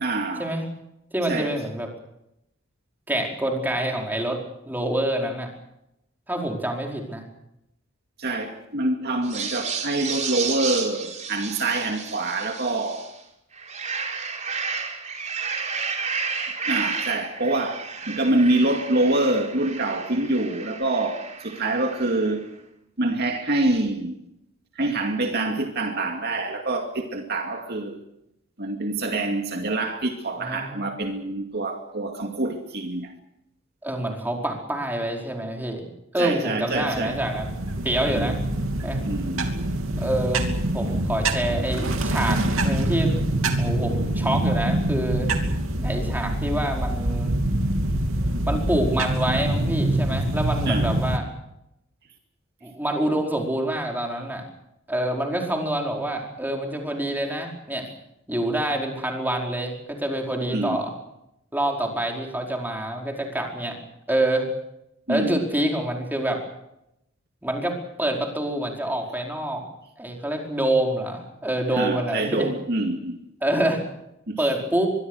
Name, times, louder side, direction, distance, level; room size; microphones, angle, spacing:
voice 1, 0.0-0.5 1.3-1.5 8.2-13.1 16.7-22.5 23.0-24.1 24.8-28.0 28.6-33.1 36.2-37.1 38.1-38.3 39.0-39.5 50.7-50.9 60.5-60.8 65.1-65.4 71.7-73.2 74.3-74.4, right 2 dB, 50° right, 2.5 m, -26 dB
voice 2, 1.1-1.9 3.1-5.5 6.3-7.2 30.3-30.7 33.8-35.8 36.1-37.5 37.8-38.4 38.8-39.0 40.0-40.4 40.7-43.3 43.6-45.3 45.8-47.4 48.5-51.3 52.6-54.5 54.9-57.9 58.3-60.9 61.5-63.8 64.1-64.5 65.1-66.4 67.4-69.6 70.0-72.5 73.4-73.8 74.4-74.9, right 1 dB, 10° right, 4.9 m, -26 dB
sound 1, 9.2-13.1 13.5-22.2, right 5 dB, 35° right, 4.1 m, -32 dB
sound 2, 36.7-51.2, right 1 dB, 85° right, 2.9 m, -25 dB
24.5 x 22.0 x 6.5 m
head